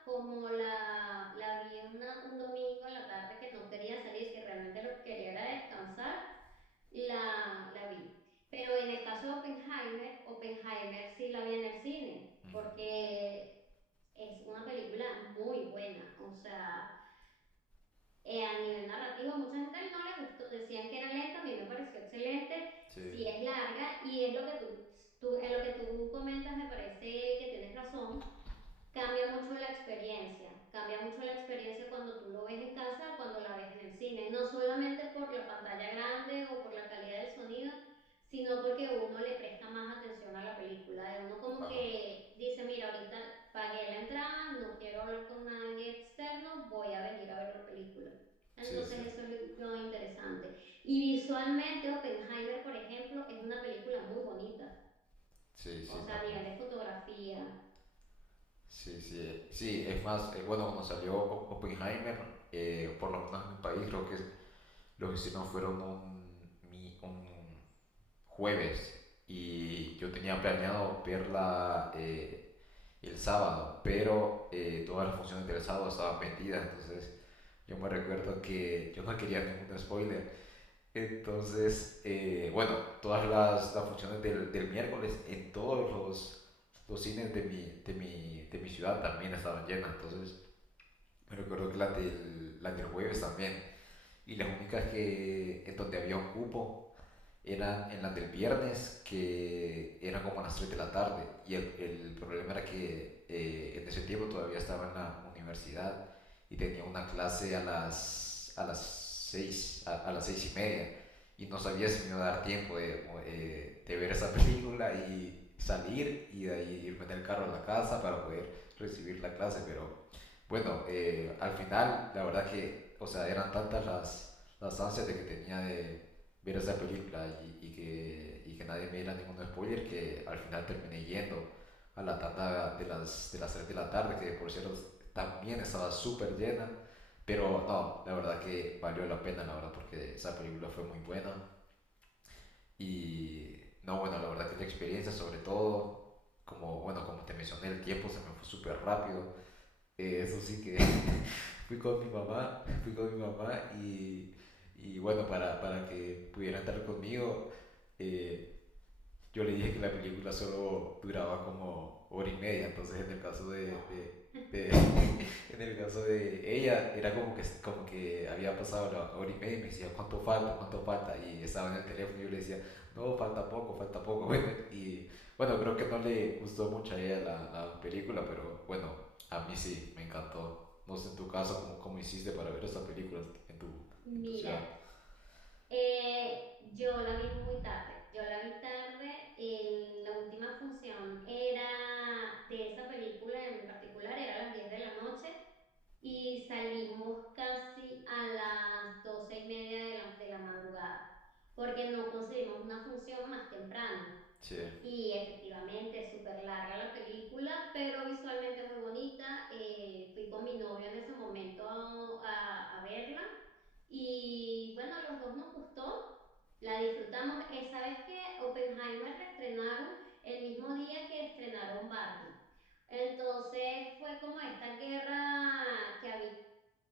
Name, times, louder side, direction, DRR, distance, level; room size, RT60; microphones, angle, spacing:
voice 1, 0.0-6.2 6.9-8.1 8.5-12.2 12.5-13.5 14.2-17.3 18.2-22.7 23.1-28.2 28.9-37.8 38.3-48.1 48.6-54.7 55.9-57.5 113.4-113.5 152.2-152.3 163.6-164.0 164.3-164.5 184.0-184.6 185.7-195.4 196.0-201.0 201.6-204.1 204.8-213.3 213.9-216.1 216.6-222.3 222.7-226.3, right 3 dB, 60° right, -1 dB, 0.5 m, -41 dB
voice 2, 22.9-23.2 28.4-28.6 41.6-41.8 48.6-49.1 55.6-56.4 58.7-67.6 68.3-68.9 69.3-72.4 72.7-80.7 80.9-86.3 86.9-90.3 91.3-96.7 97.0-97.1 97.4-115.3 115.6-122.7 123.0-126.0 126.4-134.8 135.1-141.4 142.3-142.5 142.8-143.5 143.8-145.8 146.5-149.6 150.0-157.7 158.0-158.4 159.3-164.1 164.5-179.0 179.3-180.5 180.9-183.8 184.1-185.5 187.3-187.8 204.4-204.7, left 1 dB, 10° left, -1 dB, 0.4 m, -38 dB
2.7 x 2.2 x 2.2 m, 0.89 s
wide cardioid pair, 150°, 14 cm